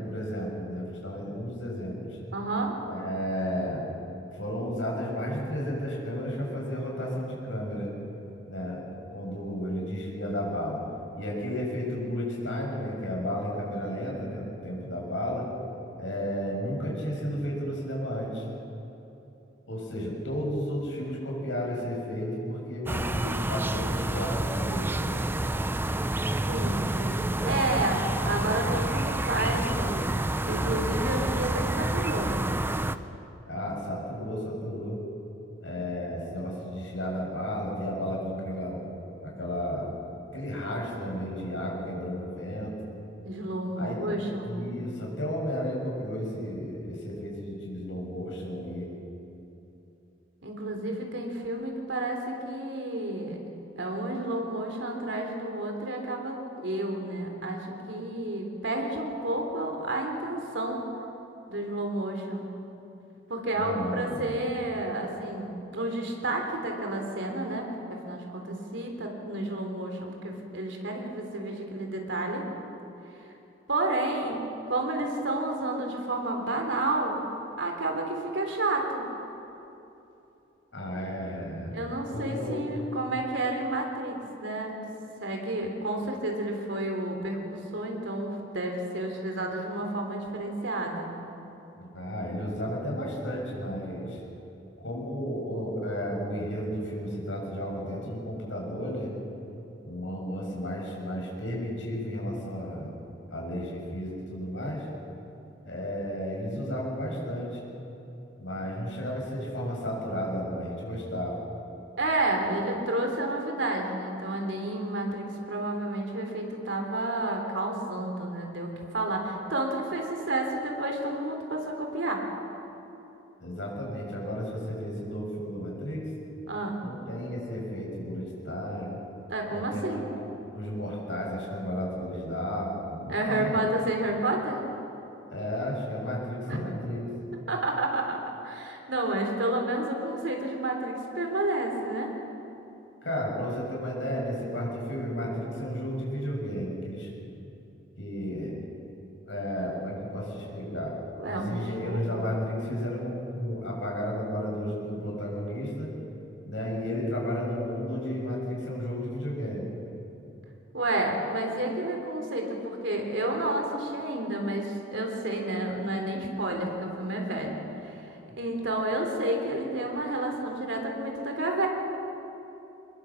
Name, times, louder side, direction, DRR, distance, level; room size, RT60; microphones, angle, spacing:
voice 1, 0.0-2.2 2.8-3.9 4.3-7.9 8.4-8.8 9.1-10.8 11.2-15.5 16.0-18.4 19.7-25.2 33.5-35.0 35.6-38.8 39.2-39.9 40.3-42.7 43.8-44.0 44.4-48.9 63.5-64.4 80.7-81.7 82.1-82.6 91.8-94.2 94.8-99.2 99.8-102.9 103.3-104.8 105.6-107.6 108.4-111.4 123.4-126.0 126.8-129.0 129.5-130.2 130.5-133.6 135.3-137.0 143.0-147.1 148.0-148.5 149.3-150.9 151.3-155.9 156.4-159.6, equal, 90° left, -2 dB, 6.2 m, -33 dB
voice 2, 2.3-2.7 26.5-30.1 30.4-32.4 43.3-44.6 50.4-53.4 53.8-60.8 61.5-62.5 63.3-72.4 73.7-77.2 77.6-79.1 81.7-84.7 85.2-91.1 112.0-122.3 126.5-126.8 129.3-130.1 133.1-134.6 136.5-136.6 137.5-142.1 151.2-152.3 160.7-171.7, right 2 dB, 75° right, 2 dB, 3.5 m, -30 dB
sound 1, 22.9-33.0, right 1 dB, 10° right, 0.6 m, -29 dB
23.5 x 20.5 x 7.3 m, 2.9 s
head